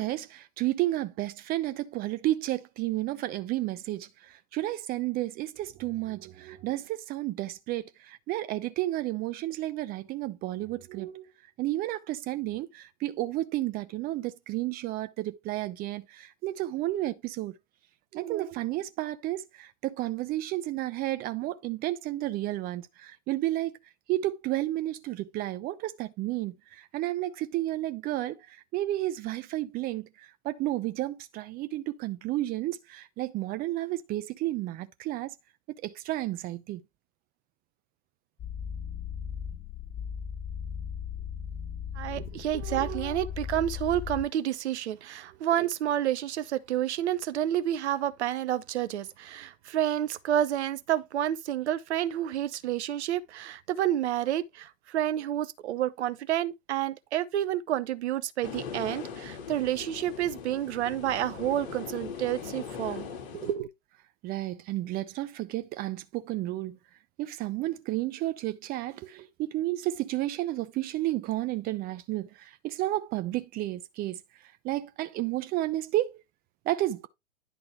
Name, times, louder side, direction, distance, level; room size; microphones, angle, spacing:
voice 1, 0.0-11.3 11.6-17.6 18.1-23.8 24.1-28.4 28.7-35.3 35.8-36.8 42.6-43.3 64.2-66.8 67.2-74.2 74.6-76.2 76.6-77.1, right 16 dB, 20° right, 0.7 m, -32 dB
sound 1, 38.4-44.3, left 8 dB, 25° left, 4.2 m, -37 dB
voice 2, 41.9-63.7, right 12 dB, 50° right, 1.0 m, -29 dB
sound 2, 58.4-63.5, left 6 dB, 50° left, 3.4 m, -40 dB
10.5 x 4.0 x 4.8 m
figure-of-eight pair, 110°, 41 cm